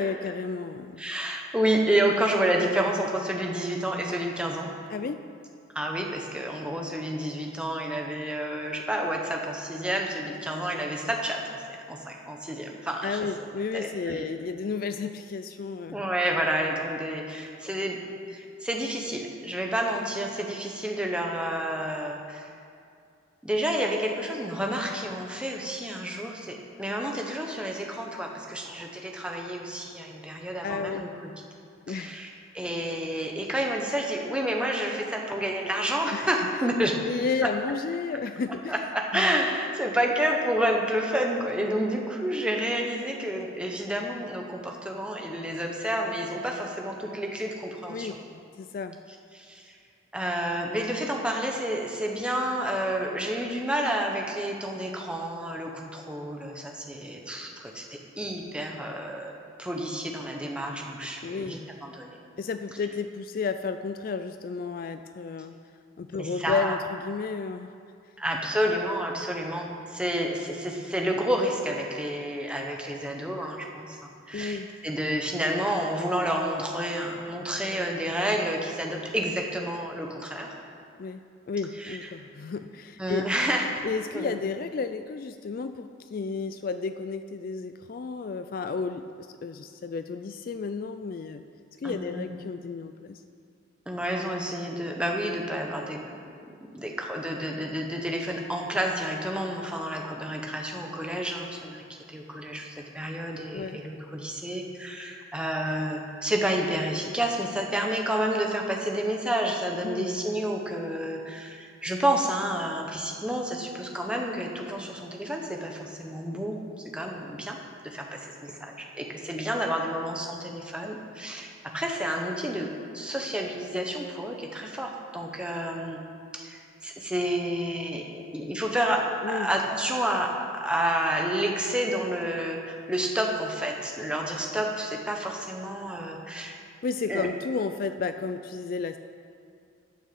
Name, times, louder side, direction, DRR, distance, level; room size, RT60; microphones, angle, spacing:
voice 1, 0.0-1.0 4.9-5.2 13.0-16.0 30.6-31.1 31.9-32.1 36.1-36.3 37.1-38.9 39.1-39.3 47.9-48.2 48.6-49.0 61.2-61.6 62.4-65.6 66.0-67.7 74.3-74.7 81.0-81.2 81.5-83.3 83.8-91.4 91.8-93.2 103.5-103.8 109.8-110.1 129.2-129.5 136.8-139.0, left 4 dB, 45° left, 9 dB, 0.3 m, -32 dB
voice 2, 1.0-4.7 5.7-11.6 11.9-13.2 13.7-14.3 15.9-18.0 18.3-22.5 23.4-31.1 31.9-32.3 32.5-36.9 38.7-48.1 49.3-49.7 50.1-62.2 66.2-66.8 68.2-74.0 74.3-80.5 81.8-82.0 83.0-83.8 84.1-84.3 91.8-92.3 93.9-96.0 96.7-116.6 116.9-117.6 117.8-126.0 126.3-136.6 137.1-137.3, equal, 5° right, 0 dB, 1.0 m, -30 dB
11.5 x 6.2 x 6.9 m, 2.4 s
head